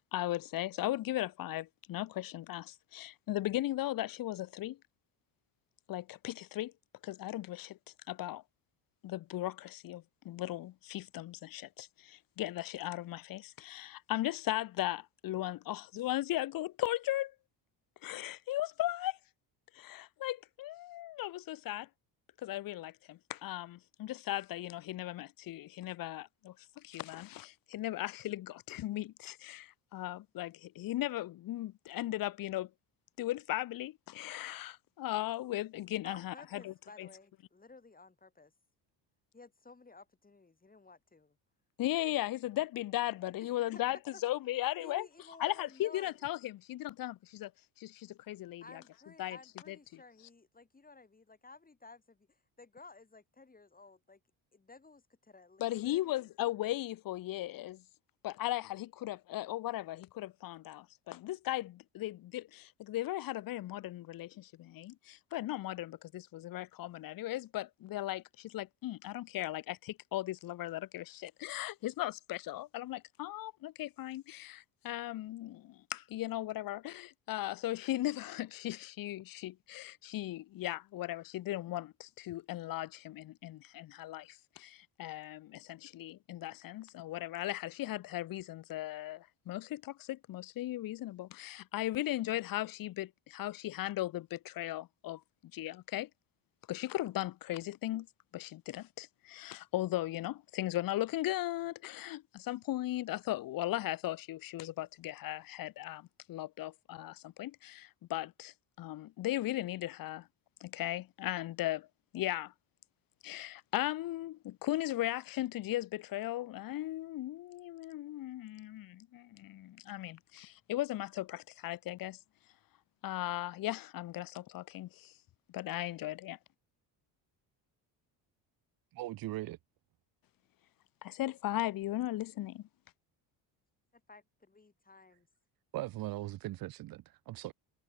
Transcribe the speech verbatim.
I would say. So I would give it a five. No questions asked. In the beginning though, that shit was a three. Like a pithy three. Because I don't give a shit about the bureaucracy of little fiefdoms and shit. Get that shit out of my face. I'm just sad that Luan... Oh, Luanzia got tortured. He was blind. Like, mm, I was so sad. Because I really liked him. Um, I'm just sad that, you know, he never met to... He never... Oh, fuck you, man. He never actually got to meet... Uh, like, he never ended up, you know, doing family. Uh, with, again, uh, her, her daughter, basically. Literally on purpose. He had so many opportunities. He didn't want to. Yeah, yeah, he's a deadbeat dad, but he was a dad to Zoe anyway. And she didn't tell him. She didn't tell him because she's a she's she's a crazy lady. I'm I guess pretty, she died. I'm she did too. Sure he, like, you know what I mean? Like, how many times have you? The girl is like ten years old. Like, was but he was away for years. But I he could have uh, or whatever he could have found out. But this guy, they did like they very had a very modern relationship. Hey, well, not modern because this was very common anyways. But they're like, she's like, mm, I don't care. Like I take all these lovers. I don't give a shit. He's not special. And I'm like, oh, okay, fine. Um, you know, whatever. Uh, so she never, she, she, she, she, yeah, whatever. She didn't want to enlarge him in in in her life. Um, essentially, in that sense, or whatever. She had her reasons, uh, mostly toxic, mostly reasonable. I really enjoyed how she bit, how she handled the betrayal of Gia. Okay, because she could have done crazy things, but she didn't. Although, you know, things were not looking good. At some point, I thought, wallahi, I thought she she was about to get her head um, lopped off uh, at some point. But um, they really needed her. Okay, and uh, yeah. Um, Kuni's reaction to Gia's betrayal, I mean, it was a matter of practicality, I guess. Uh, yeah, I'm gonna stop talking, but I enjoyed it, yeah. What would you rate it? I said five, you were not listening. I said five three times. Whatever, man, I wasn't paying attention then. I'm sorry.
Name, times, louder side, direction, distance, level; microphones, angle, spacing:
voice 1, 0.0-4.8 5.9-6.7 7.0-7.8 8.1-8.4 9.0-17.3 18.0-19.2 19.7-21.9 22.4-32.7 33.2-37.1 41.8-45.1 45.4-47.5 47.8-48.6 49.2-49.4 49.7-49.8 55.6-57.8 58.2-95.2 95.5-96.1 96.7-98.1 98.3-110.3 110.6-111.9 112.1-112.5 113.2-122.2 123.0-125.1 125.5-126.4 131.0-132.6, left 15 dB, 50° left, 0.7 m, -37 dB
voice 2, 36.0-38.5 39.3-41.4 43.4-43.6 44.1-44.2 44.8-46.2 48.6-54.2 54.5-56.2 133.9-135.3, left 3 dB, 20° left, 2.9 m, -55 dB
voice 3, 128.9-129.6 135.7-137.5, right 16 dB, 50° right, 0.5 m, -39 dB
cardioid pair, 95°, 46 cm